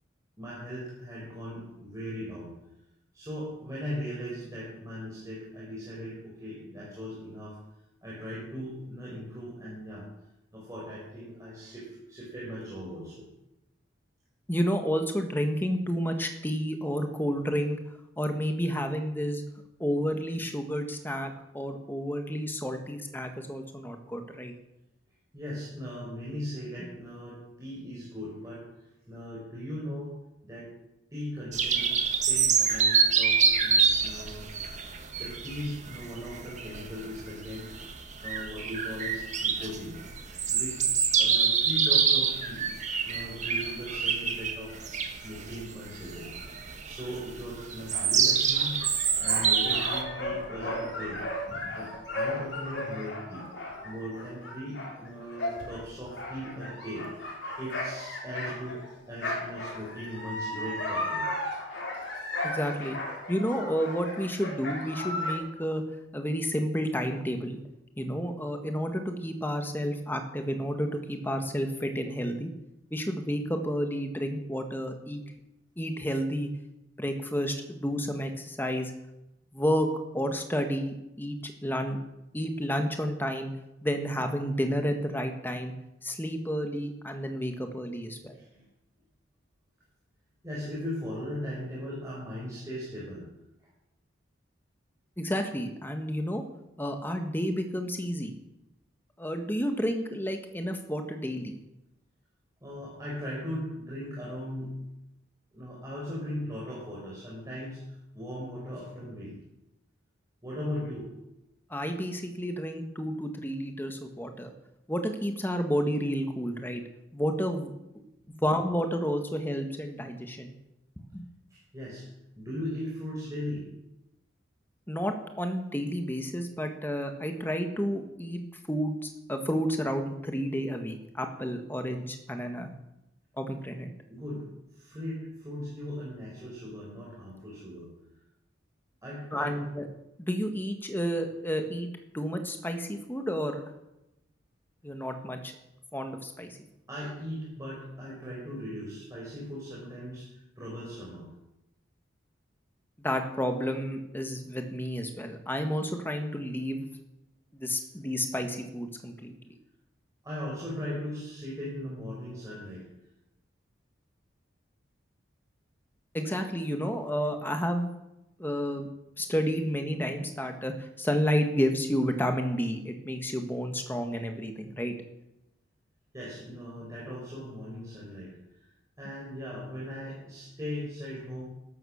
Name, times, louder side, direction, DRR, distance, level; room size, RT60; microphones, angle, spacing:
voice 1, 0.4-2.5 3.1-7.6 8.0-10.1 10.5-13.3 25.3-28.6 29.1-30.2 30.4-30.7 31.1-34.5 35.2-37.6 38.2-40.0 40.5-42.7 42.9-44.7 45.1-46.3 46.8-48.8 49.2-51.2 51.7-53.4 53.8-61.3 88.3-88.6 90.4-93.3 102.6-104.8 105.5-109.4 110.4-111.1 118.3-118.4 121.5-122.1 122.4-123.7 134.1-134.5 134.7-137.9 139.0-139.5 146.9-151.3 160.2-162.8 176.1-178.3 179.0-181.5, equal, 15° right, -6 dB, 4.7 m, -38 dB
voice 2, 14.5-17.8 18.2-19.4 19.8-24.5 62.4-63.0 63.3-65.8 66.1-67.6 68.0-72.5 72.9-75.2 75.8-76.5 77.0-78.9 79.5-79.9 80.1-82.0 82.3-83.5 83.8-85.7 86.0-88.4 95.2-96.5 96.8-98.3 99.2-101.6 111.7-114.5 114.9-116.8 117.1-117.7 118.4-120.5 121.1-121.2 124.9-128.4 128.7-132.7 133.4-133.9 139.3-139.9 140.2-141.9 142.1-143.7 144.8-145.5 145.9-146.6 153.0-156.9 157.5-159.5 166.1-167.9 168.4-168.9 169.2-174.9, equal, 10° left, 5 dB, 1.6 m, -31 dB
sound 1, 31.5-50.0, right 6 dB, 40° right, 1.7 m, -26 dB
sound 2, 47.9-58.9 59.2-65.4, left 1 dB, 65° left, 4.7 m, -35 dB
15.5 x 13.0 x 6.5 m, 0.91 s
head